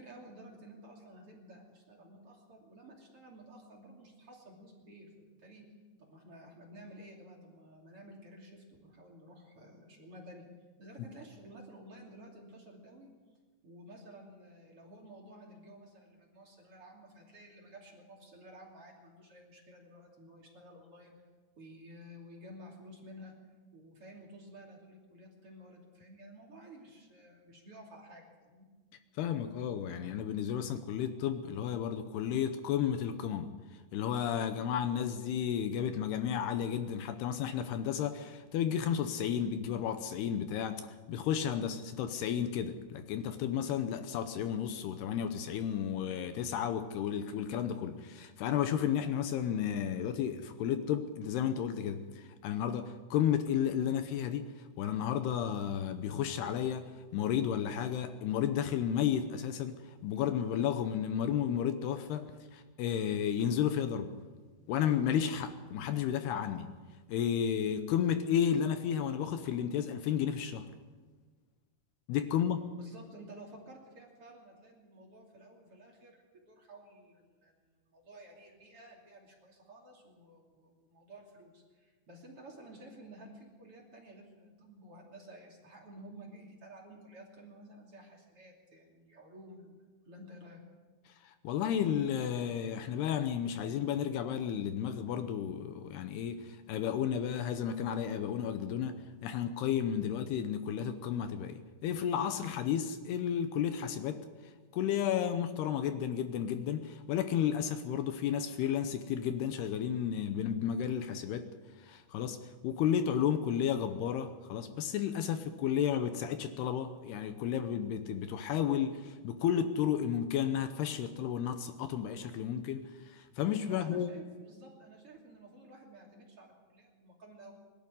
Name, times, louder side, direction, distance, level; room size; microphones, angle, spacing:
voice 1, 0.0-5.1 5.4-5.7 6.0-10.4 10.8-13.1 13.6-21.2 21.6-23.3 23.7-28.7 72.7-76.2 76.5-77.5 77.9-89.8 90.0-90.6 123.6-127.5, right 1 dB, 35° right, 3.1 m, -53 dB
voice 2, 29.2-33.6 33.9-64.1 64.7-66.7 67.1-70.7 72.1-72.7 91.2-124.1, left 9 dB, 75° left, 2.7 m, -32 dB
22.0 x 12.5 x 9.7 m
omnidirectional pair, 5.0 m